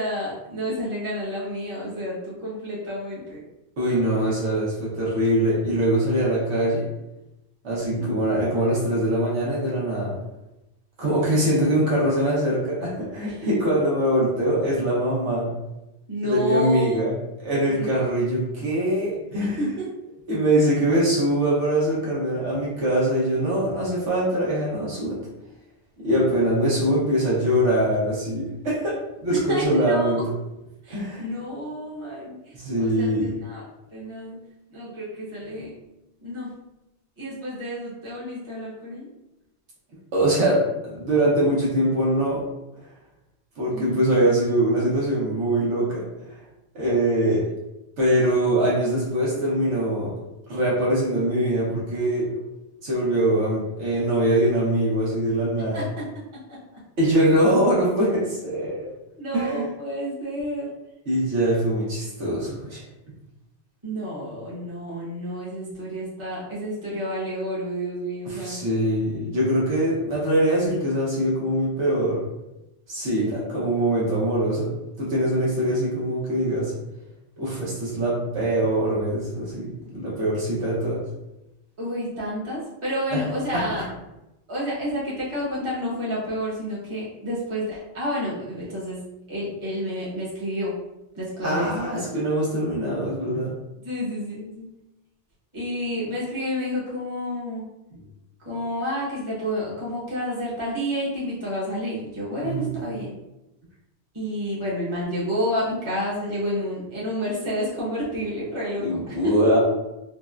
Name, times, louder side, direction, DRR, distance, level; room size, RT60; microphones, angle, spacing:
voice 1, 0.0-3.4 3.8-4.2 8.0-8.2 13.3-13.5 16.1-17.1 17.7-18.4 19.4-19.9 29.3-30.3 30.8-33.6 33.9-34.4 34.7-35.8 36.2-36.6 37.2-39.1 43.7-44.1 55.6-56.0 56.5-56.8 59.2-60.7 63.8-68.8 73.1-73.7 81.8-83.9 84.5-89.0 89.3-90.7 91.2-91.9 93.8-94.7 95.5-97.6 98.4-103.1 104.1-109.4, equal, 25° right, -7 dB, 1.0 m, -30 dB
voice 2, 3.8-6.9 7.6-10.2 11.0-15.5 16.3-17.1 17.4-19.7 20.3-25.2 26.0-30.2 30.9-31.2 32.5-33.4 40.1-42.4 43.6-46.1 46.7-47.5 48.0-50.1 50.5-52.3 52.8-55.9 57.0-58.9 59.3-59.6 61.1-62.8 68.3-72.2 72.9-74.7 75.0-76.7 77.4-81.0 83.1-83.2 83.5-83.9 91.4-93.5 102.4-102.7 108.8-109.6, right 1 dB, 75° right, -5 dB, 1.2 m, -23 dB
4.1 x 2.1 x 2.4 m, 0.94 s
omnidirectional pair, 1.2 m